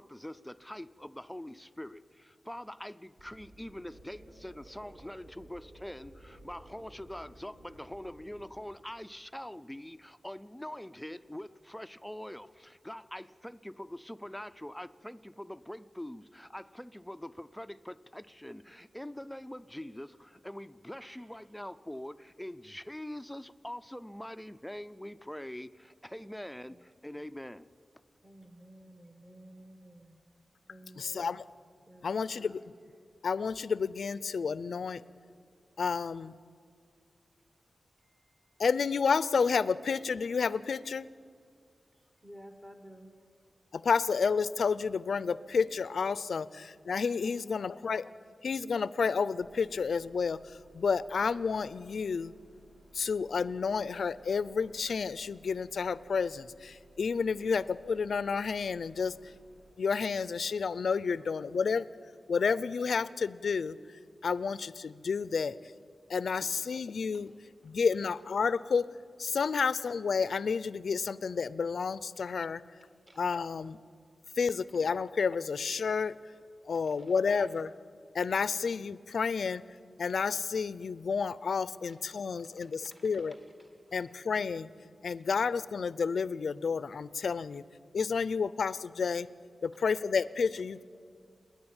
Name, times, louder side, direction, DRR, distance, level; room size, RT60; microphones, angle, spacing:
voice 1, 0.0-27.7, left 1 dB, 5° left, 14 dB, 0.5 m, -44 dB
sound 1, 3.2-8.5, right 1 dB, 80° right, 6.0 m, -54 dB
voice 2, 28.2-30.3 30.7-31.4 31.9-32.1 32.3-32.7 37.8-38.6 41.9-43.3 47.2-47.7 66.2-66.3 67.1-67.3 67.6-67.7 69.6-69.7 73.1-73.2 76.7-77.5 81.9-82.0 82.2-84.2 85.1-85.2 89.7-89.9, right 1 dB, 20° right, 5 dB, 1.4 m, -55 dB
voice 3, 31.0-31.4 32.0-32.6 33.2-35.0 35.8-36.3 38.6-41.1 43.7-48.1 48.4-52.3 52.9-59.1 59.8-61.9 62.3-63.8 64.2-65.6 66.1-67.3 67.6-68.8 69.2-72.6 73.2-73.8 74.4-76.1 76.6-77.8 78.1-79.6 80.0-83.3 83.9-84.7 85.0-87.6 87.9-89.3 89.6-90.8, left 5 dB, 80° left, 18 dB, 0.5 m, -30 dB
sound 2, 49.4-59.7, right 1 dB, 60° right, 5.5 m, -60 dB
28.5 x 10.5 x 8.9 m, 2.2 s
wide cardioid pair, 110°, 0 cm